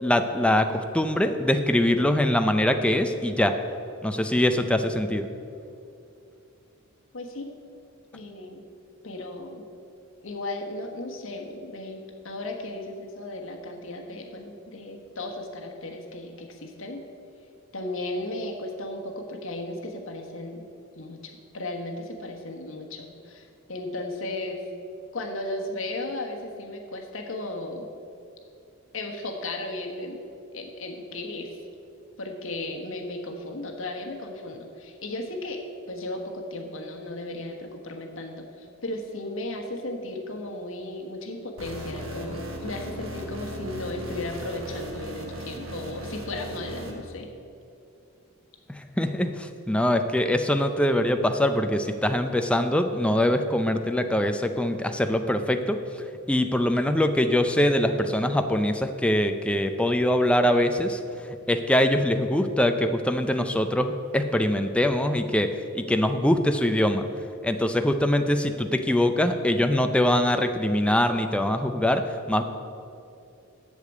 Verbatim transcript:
la, la costumbre de escribirlos en la manera que es y ya. No sé si eso te hace sentido. Pues sí, eh, pero igual, no, no sé, eh, ahora que dices eso de la cantidad de, bueno, de todos los caracteres que, que existen, también me cuesta un poco porque hay unos que se parecen mucho, realmente se parecen mucho. Entonces, cuando los veo, a veces sí me cuesta como enfocar bien en, en, en qué es, porque me, me confundo, todavía me confundo. Y yo sé que pues llevo poco tiempo, ¿no? No debería de preocuparme tanto, pero sí me hace sentir como muy, mucha impotencia, como, me hace sentir como si no estuviera aprovechando el tiempo, o si fuera mala, no sé. No, es que eso no te debería pasar porque si estás empezando no debes comerte la cabeza con hacerlo perfecto y por lo menos lo que yo sé de las personas japonesas que, que he podido hablar a veces es que a ellos les gusta que justamente nosotros experimentemos y que, y que nos guste su idioma. Entonces justamente si tú te equivocas ellos no te van a recriminar ni te van a juzgar, más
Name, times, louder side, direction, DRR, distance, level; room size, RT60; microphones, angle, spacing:
voice 1, 0.0-3.5 4.0-5.3 48.7-55.8 56.3-61.0 61.5-67.1 67.4-72.4, left 1 dB, 5° left, 7 dB, 0.4 m, -23 dB
voice 2, 7.1-7.5 8.1-8.6 9.0-9.7 10.2-17.0 17.7-20.6 21.0-21.2 21.5-24.6 25.1-27.9 28.9-30.2 30.5-31.6 32.2-35.6 35.9-47.3, left 2 dB, 65° left, 2 dB, 1.3 m, -35 dB
sound 1, 41.6-46.9, equal, 70° right, 1.4 m, -37 dB
8.2 x 6.7 x 8.4 m, 2.6 s
head